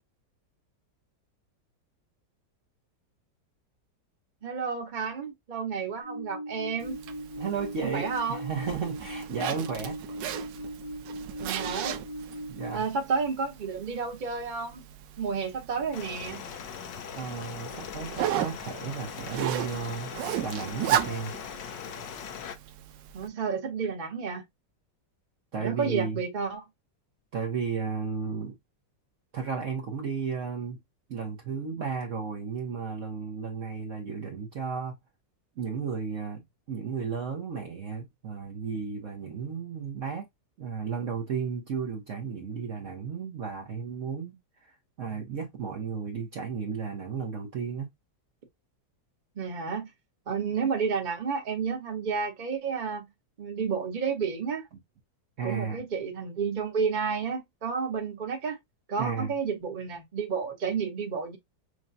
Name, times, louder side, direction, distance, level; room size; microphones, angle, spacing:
voice 1, 4.4-7.0 7.8-8.4 11.4-11.9 12.7-14.8 15.2-16.4 23.1-24.4 25.6-26.7 49.4-49.9 50.3-53.1 53.4-54.7 55.4-58.6 58.9-61.4, right 5 dB, 35° right, 0.9 m, -31 dB
sound 1, 6.0-12.8, right 1 dB, 55° left, 0.5 m, -39 dB
Zipper (clothing), 6.8-23.3, right 11 dB, 80° right, 1.2 m, -36 dB
voice 2, 7.4-10.0 12.5-12.9 17.1-20.1 20.4-21.3 25.5-26.2 27.3-28.6 29.3-30.8 31.1-35.0 35.6-40.3 40.6-47.9 55.4-55.8 59.0-59.3, right 6 dB, 55° right, 1.0 m, -34 dB
sound 2, 15.9-22.6, left 8 dB, 80° left, 1.5 m, -40 dB
6.1 x 2.2 x 2.7 m
omnidirectional pair, 1.9 m